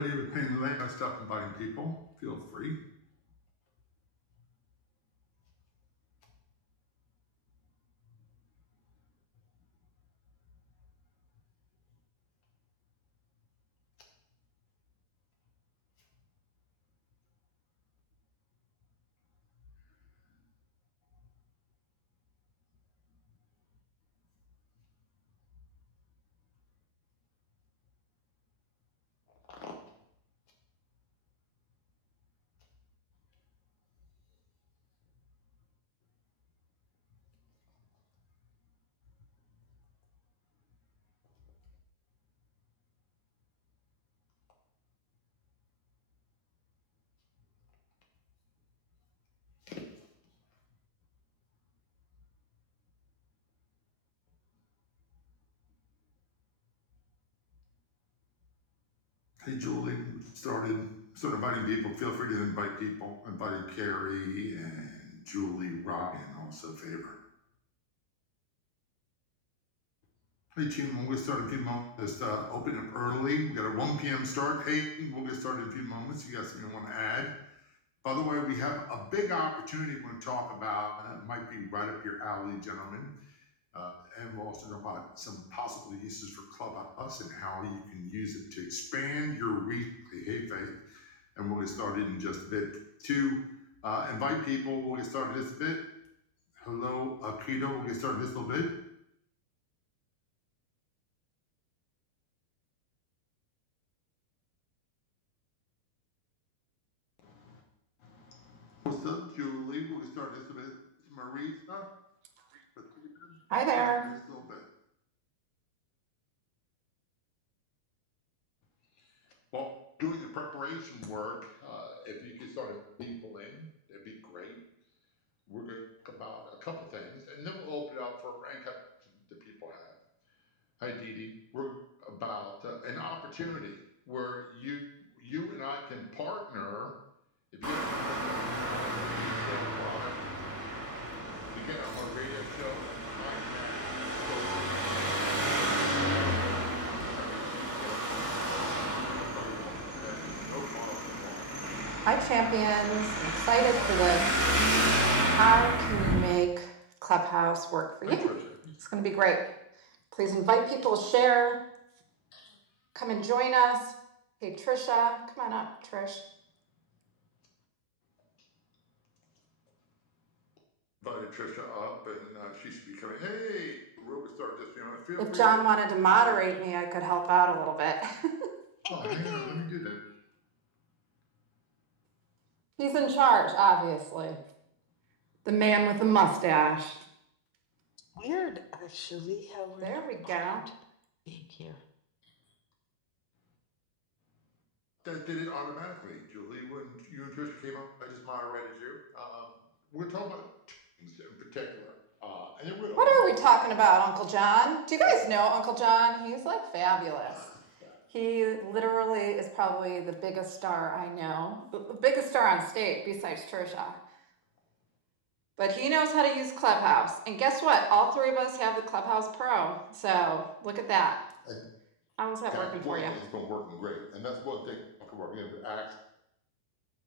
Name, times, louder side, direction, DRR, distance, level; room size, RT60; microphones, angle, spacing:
voice 1, 0.0-2.8 29.5-29.7 49.7-49.8 59.4-67.2 70.5-77.8 78.0-83.4 83.7-92.7 93.0-93.5 93.8-95.9 96.6-98.7 107.2-107.6 108.0-110.8 111.1-111.9 112.8-112.9 113.3-114.6 119.5-119.7 120.0-124.6 125.5-128.8 129.3-129.9 130.8-133.8 134.1-134.8 135.2-136.9 137.5-140.2 141.5-143.8 144.2-145.1 145.4-148.4 149.1-151.5 153.7-155.4 158.0-158.7 162.3-162.6 171.0-175.6 176.1-176.2 178.9-180.0 195.0-199.5 199.9-200.5 201.0-201.9 202.2-203.3 205.1-205.2 207.3-208.0 221.5-221.7 222.5-226.0, left 4 dB, 65° left, 2 dB, 2.1 m, -37 dB
voice 2, 113.5-114.1 152.0-154.2 155.4-156.7 157.0-158.3 158.9-159.4 160.1-161.6 163.0-163.8 164.4-165.7 165.9-166.2 175.2-178.6 182.8-184.4 185.5-187.0 189.8-190.6 203.0-207.4 208.1-214.0 215.6-221.2 222.2-223.1, right 7 dB, 80° right, 7 dB, 2.4 m, -26 dB
Traffic noise roadway noise, 137.6-156.3, equal, 10° right, 0.8 m, -31 dB
voice 3, 178.8-179.6 188.2-190.7 191.3-191.8, left 9 dB, 80° left, 9 dB, 2.3 m, -39 dB
8.7 x 4.8 x 7.2 m, 0.74 s
omnidirectional pair, 4.4 m